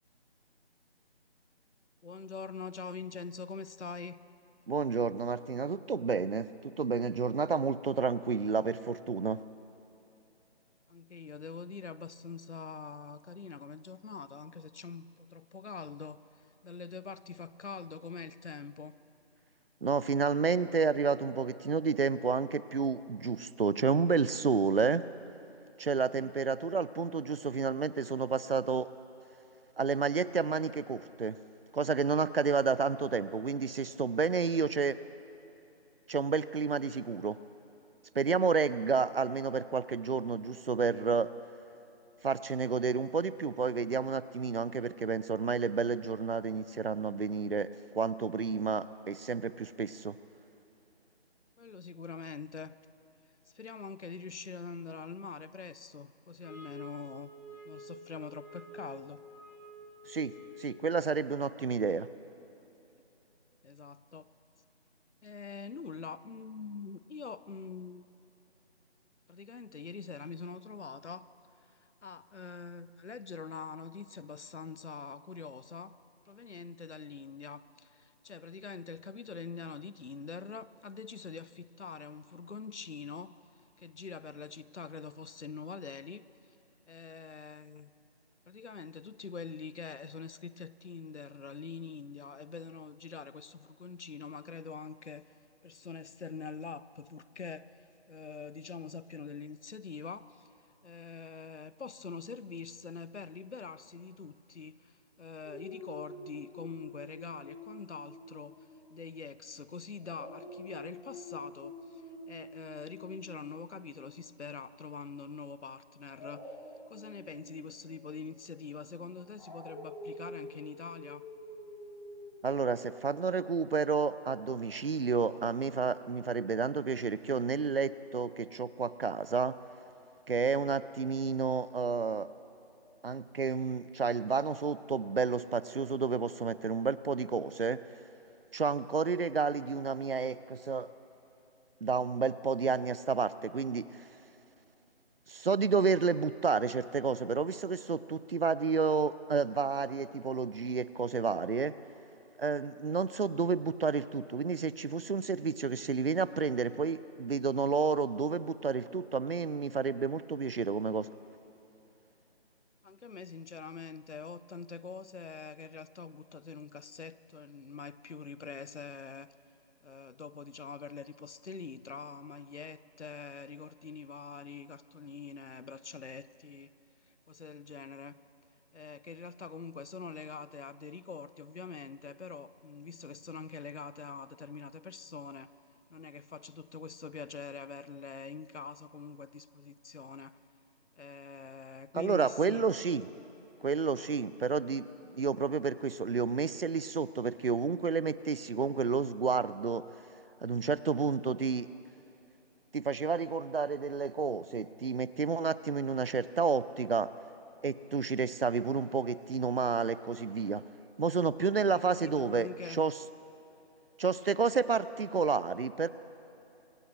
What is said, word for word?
Buongiorno, ciao Vincenzo, come stai? Buongiorno Martina, tutto bene? Tutto bene, giornata molto tranquilla per fortuna. Anche io devo dire abbastanza carina come giornata, anche se c'è un po' troppo caldo. Dalle tue parti fa caldo, com'è il tempo? No, finalmente è arrivato un pochettino di tempo anche più giusto. C'è un bel sole, c'è la temperatura al punto giusto, finalmente sono passato alle magliette a maniche corte, cosa che non accadeva da tanto tempo, quindi se sto bene io c'è c'è un bel clima di sicuro. Speriamo regga almeno per qualche giorno, giusto per farcene godere un po' di più, poi vediamo un attimino, anche perché penso ormai le belle giornate inizieranno a venire quanto prima e sempre più spesso. Quello sicuramente. Speriamo anche di riuscire ad andare al mare presto, così almeno non soffriamo troppo il caldo. Sì, sì, quella sarebbe un'ottima idea. Esatto. Eh, nulla, mm, io mm, praticamente ieri sera mi sono trovata a eh, leggere una notizia abbastanza curiosa proveniente dall'India. Cioè, praticamente il capitolo indiano di Tinder ha deciso di affittare un furgoncino che gira per la città, credo fosse in Nuova Delhi. eh, Praticamente tutti quelli che sono iscritti a Tinder lì in India e vedono girare questo furgoncino, ma credo anche persone esterne all'app, purché eh, diciamo sappiano dell'iniziativa, eh, possono servirsene per liberarsi di tutti eh, i ricordi, comunque regali e quant'altro degli ex, così da archiviare il passato e eh, ricominciare un nuovo capitolo, si spera trovando un nuovo partner. Cosa ne pensi di questo tipo di iniziativa? Secondo te si potrebbe applicare anche in Italia? Allora, se fanno recupero a domicilio, a me fa- mi farebbe tanto piacere che ho nel letto che ho qua a casa, che è un attimino eh, anche un, c'ha il vano sotto bello spazioso dove posso mettere un bel po' di cose. C'ho ancora i regali di una mia ex da un bel po' di anni a sta parte, quindi so di doverle buttare certe cose, però visto che so tutti vario, eh, varie tipologie e cose varie, eh, non so dove buttare il tutto. Quindi se ci fosse un servizio che se li viene a prendere e poi vedono loro dove buttare il tutto, a me mi farebbe molto piacere come cosa. Anche a me, sinceramente, ho tante cose che in realtà ho buttato in un cassetto e mai più riprese, eh, dopo, diciamo, averle riposte lì, tra magliette, ricordini vari, cartoline, braccialetti, cose del genere, eh, che in realtà comunque sono legate a dei ricordi, ovviamente, però, mh, visto che sono anche legate a determinate persone, non è che faccia tutto questo piacere averle in casa o comunque a disposizione. Eh, quindi Allora, sì. quello sì, quello sì, però di- io proprio per questo le ho messe lì sotto perché ovunque le mettessi, comunque lo sguardo ad un certo punto ti, ti faceva ricordare delle cose, ti metteva un attimo in una certa ottica e tu ci restavi pure un pochettino male e così via. Ma sono più nella fase Sì, ma dove anche... c'ho, s- c'ho ste cose particolari, per-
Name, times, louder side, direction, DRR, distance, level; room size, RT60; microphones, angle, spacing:
voice 1, 2.0-4.2 10.9-16.2 16.6-18.9 26.1-26.3 51.6-52.7 53.5-57.3 57.6-59.2 63.6-64.3 65.2-68.0 69.3-71.3 72.0-75.9 76.2-83.3 83.8-86.2 86.9-87.9 88.5-95.2 95.6-100.5 100.8-108.6 108.9-112.0 112.3-116.6 116.9-121.2 162.8-169.3 169.8-176.7 177.3-178.2 178.7-185.5 185.9-190.4 191.0-192.7 194.0-194.1 211.7-212.8, left 5 dB, 90° left, 16 dB, 0.7 m, -44 dB
voice 2, 4.7-9.4 19.8-25.0 25.8-28.9 29.8-31.4 31.7-35.0 36.1-37.4 38.1-41.3 42.2-50.2 60.1-60.3 60.6-62.1 122.4-129.5 130.3-132.3 133.0-137.8 138.5-140.9 141.8-143.9 145.3-151.7 152.4-161.1 191.9-193.1 193.6-199.8 200.4-201.7 202.7-207.1 207.6-210.6 211.0-212.9 214.0-215.9, right 5 dB, 60° right, 17 dB, 0.5 m, -30 dB
sound 1, 56.4-60.8, equal, 15° left, 3.4 m, -49 dB
Dog, 105.4-109.6 110.0-115.0 116.1-123.1, left 1 dB, 35° left, 3.3 m, -48 dB
25.5 x 16.5 x 3.2 m, 3.0 s
figure-of-eight pair, 170°, 34 cm